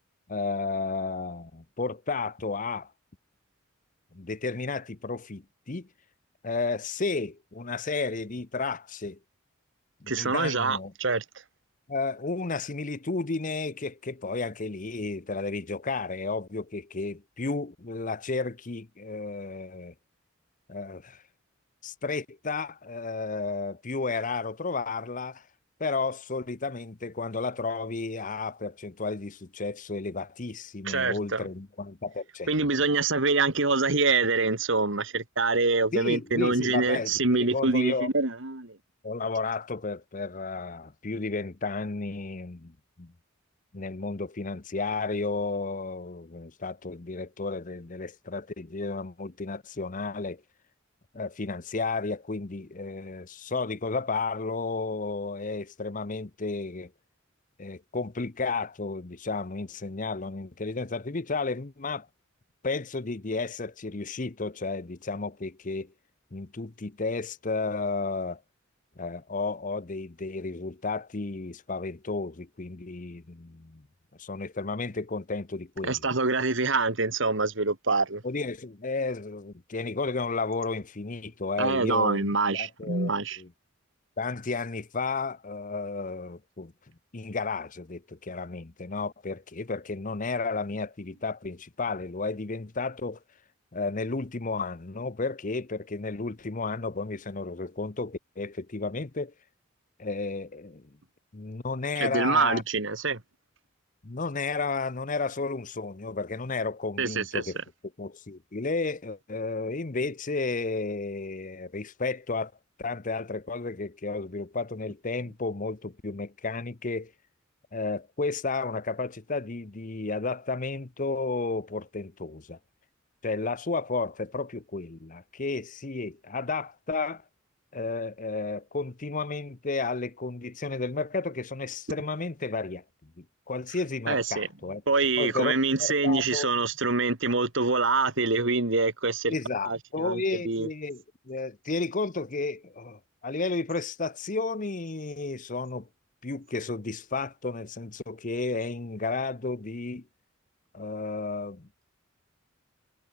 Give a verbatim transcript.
eh, portato a determinati profitti, eh, se una serie di tracce Ci mi sono già, danno certo. eh, una similitudine che, che poi anche lì te la devi giocare. È ovvio che, che più la cerchi eh, eh, stretta, eh, più è raro trovarla, però solitamente quando la trovi ha percentuali di successo elevatissime, oltre Certo. il novanta per Quindi cento. bisogna sapere anche cosa chiedere, insomma, cercare Sì, ovviamente sì, non sì, gener- vabbè, ti ricordo similitudini io generali. ho lavorato per, per, eh, più di vent'anni nel mondo finanziario, sono stato il direttore de- delle strategie di una multinazionale eh, finanziaria, quindi eh, so di cosa parlo, è estremamente eh, complicato, diciamo, insegnarlo all'intelligenza artificiale, ma penso di, di esserci riuscito, cioè diciamo che, che in tutti i test eh, eh, ho, ho dei, dei risultati spaventosi, quindi mh, sono estremamente contento di È quello. stato gratificante, insomma, svilupparlo. Vuol dire, eh, tieni conto che è un lavoro infinito, eh. Eh Io no, ho immagino, iniziato immagino. tanti anni fa eh, in garage, ho detto chiaramente, no? Perché? Perché non era la mia attività principale, lo è diventato eh, nell'ultimo anno. Perché? Perché nell'ultimo anno poi mi sono reso conto che effettivamente eh, non C'è del era margine, sì. non era, non era solo un sogno, perché non ero Sì, sì, sì, convinto che sì. fosse possibile, eh, invece rispetto a tante altre cose che, che ho sviluppato nel tempo, molto più meccaniche, eh, questa ha una capacità di, di adattamento portentosa. Cioè, la sua forza è proprio quella che si adatta eh, eh, continuamente alle condizioni del mercato che sono estremamente variabili. Qualsiasi Eh sì, mercato, eh. poi Poi se come vedi mi un insegni ci mercato sono strumenti molto volatili, quindi ecco essere capaci esatto, anche e, di... e, eh, tieni conto che eh, a livello di prestazioni sono più che soddisfatto, nel senso che è in grado di eh,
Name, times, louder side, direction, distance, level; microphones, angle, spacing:
voice 1, 0.3-2.9 4.1-5.9 6.4-9.2 10.0-10.9 11.9-19.9 20.7-21.2 21.8-25.4 25.8-32.6 35.9-38.1 39.0-43.1 43.7-50.4 51.1-56.9 57.6-62.1 62.6-65.9 66.3-68.4 69.0-73.8 74.2-76.1 78.2-83.5 84.2-86.7 87.1-93.2 93.7-99.3 100.0-100.9 101.3-102.6 104.0-107.6 108.0-112.5 112.8-117.1 117.7-122.6 123.2-127.2 127.7-132.8 133.2-134.8 135.2-136.5 139.3-145.9 146.2-150.0 150.7-151.7, left 3 dB, 40° left, 0.9 m, -32 dB
voice 2, 10.1-11.2 30.9-31.4 32.5-38.8 75.8-78.2 81.6-83.4 102.0-103.2 107.0-107.4 134.1-134.5 134.9-139.3 139.7-140.7, right 3 dB, 65° right, 2.4 m, -25 dB
head